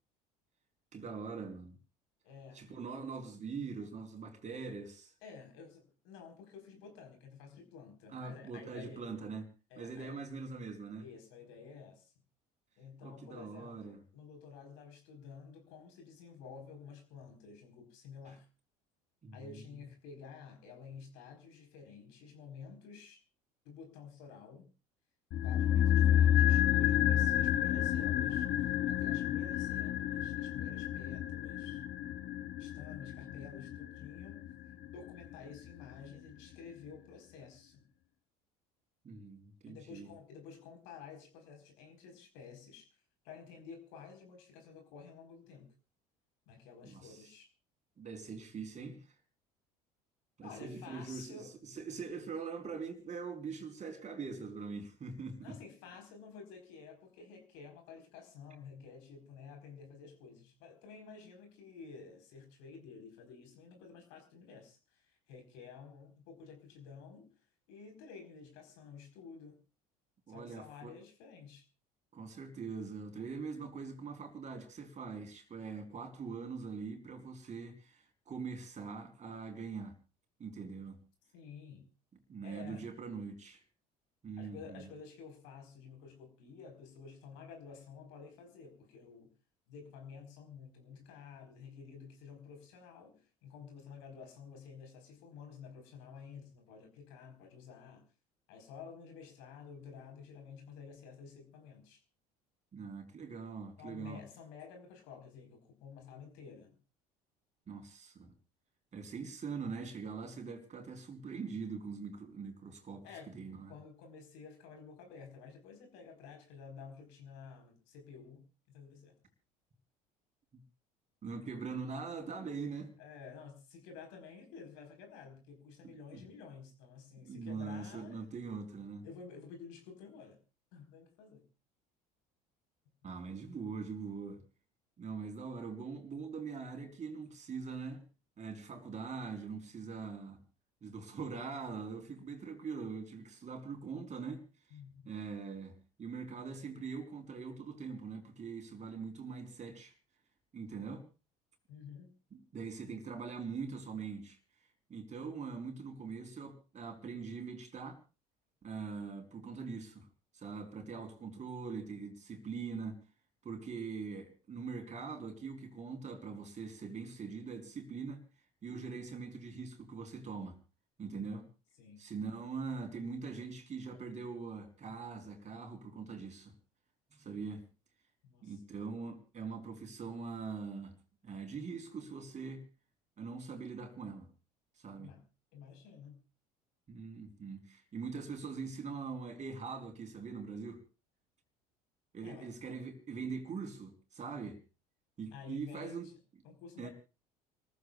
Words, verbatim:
Que da hora, mano. É, Tipo, no- novos vírus, novas bactérias. é, eu, não, porque eu fiz botânica, então eu faço de planta, Ah, mas a, a botar de ideia planta, né? é, Mas a ideia é mais ou a, menos a mesma, né? isso, a ideia é essa. Pô, Então, que por da exemplo, hora. no doutorado eu estava estudando como se desenvolve algumas plantas de um grupo similar. Aí eu tinha Uhum. que pegar ela em estádios diferentes, momentos do botão floral, vários momentos diferentes, desde o começo das primeiras células até as primeiras sépalas, as primeiras pétalas, estames, carpelas, tudinho, documentar isso em imagens e descrever o processo. Uhum, E depois, entendi. com- e depois comparar esses processos entre as espécies para entender quais as modificações ocorrem ao longo do tempo naquelas Nossa, folhas. deve ser difícil, hein? Deve Olha, ser difícil. fácil. Você falando pra mim é o bicho de sete cabeças pra mim. Não, assim, fácil eu não vou dizer que é, porque requer uma qualificação, requer, tipo, né, aprender a fazer as coisas. Mas também imagino que ser trader e fazer isso não é a coisa mais fácil do universo. Requer um, um pouco de aptidão e treino, dedicação, estudo. Só que Olha, são áreas foi, diferentes. com certeza. Eu teria a mesma coisa que uma faculdade que você faz. Tipo, é quatro anos ali para você começar a ganhar, entendeu? Sim. Não é do dia É. para noite. As coisas, as Uhum. coisas que eu faço de microscopia, pessoas que estão na graduação não podem fazer, porque o- os equipamentos são muito, muito caros, é requerido que seja um profissional, enquanto você na graduação você ainda está se formando, você não é profissional ainda, você não pode aplicar, não pode usar. Aí só aluno de mestrado, doutorado, que geralmente consegue acesso a esses equipamentos. Ah, que legal, que São, me- legal. são mega microscópios, assim, que ocupam uma sala inteira. Nossa, deve ser insano, né? Chegar lá, você deve ficar até surpreendido com os micro- microscópios que É, tem lá. quando eu comecei eu ficava de boca aberta, mas depois você pega a prática, já dá um chutinho na C P U e tá tudo certo. Não quebrando nada, tá bem, né? É, não, se quebrar também, vai ficar quebrado, porque custa milhões de milhões. Então, assim, se Nossa, quebrar, não tem outra, né? eu vou, eu vou pedir desculpa e ir embora. Não tem o que fazer. Ah, mas de boa, de boa. Não, mas da hora. O bom, bom da minha área é que não precisa, né? É, de faculdade, não precisa de doutorado. Eu fico bem tranquilo. Eu tive que estudar por conta, né? Uhum. É, e o mercado é sempre eu contra eu todo o tempo, né? Porque isso vale muito o mindset, entendeu? Uhum. Daí você tem que trabalhar muito a sua mente. Então, é, muito no começo eu aprendi a meditar, ah, por conta disso, sabe? Para ter autocontrole, ter disciplina, porque no mercado aqui o que conta para você ser bem-sucedido é a disciplina e o gerenciamento de risco que você toma, entendeu? Sim. Senão, ah, tem muita gente que já perdeu a casa, carro por conta disso, sabia? Nossa. Então, é uma profissão ah, ah, de risco se você não saber lidar com ela, sabe? Ima- Imagina. Uhum. E muitas pessoas ensinam errado aqui, sabia, no Brasil? É, Ele- Eles mas querem ve- vender curso, sabe? E, aí e faz um. vende um curso.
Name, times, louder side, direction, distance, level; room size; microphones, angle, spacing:
voice 1, 0.9-1.7 2.5-5.1 8.1-11.1 13.0-14.0 19.2-19.8 39.0-40.1 46.8-47.3 48.0-49.2 50.4-51.4 51.7-55.5 70.3-71.0 72.1-80.0 80.4-81.0 82.3-83.6 84.2-84.9 102.7-104.2 107.7-108.3 108.9-113.7 120.5-120.6 121.2-122.9 125.8-126.2 127.2-129.0 133.0-134.4 135.0-138.0 138.4-140.4 140.8-144.4 145.1-149.9 150.5-151.0 152.3-154.4 154.9-158.0 158.6-160.1 160.3-163.0 163.4-168.2 168.6-170.6 171.0-171.4 172.0-176.5 177.1-177.6 178.4-181.0 181.2-182.6 183.2-184.3 184.8-185.1 186.9-190.8 192.1-194.6 195.2-196.1 196.8-196.9, right 5 dB, 35° right, 4.0 m, -43 dB
voice 2, 2.2-2.8 5.2-9.0 9.7-10.2 11.0-12.1 12.8-18.5 19.3-23.2 23.6-24.7 25.4-31.8 32.6-34.4 34.9-37.8 39.7-42.9 43.2-45.7 46.5-47.5 50.4-51.5 55.4-67.3 67.7-69.6 70.3-71.6 81.3-81.9 82.4-82.9 84.4-89.3 89.7-98.0 98.5-102.0 103.8-106.8 113.0-113.3 113.7-119.2 123.0-128.2 129.0-130.4 130.7-131.4 144.7-145.0 151.7-152.1 171.2-171.4 171.8-172.0 178.2-178.6 185.0-185.2 185.5-186.2 192.2-192.5 195.3-196.1 196.4-196.9, left 6 dB, 70° left, 4.5 m, -51 dB
sound 1, 25.3-35.6 35.8-35.9, left 11 dB, 50° left, 0.9 m, -30 dB
29.5 x 15.0 x 2.4 m
hypercardioid pair, 70°, 21 cm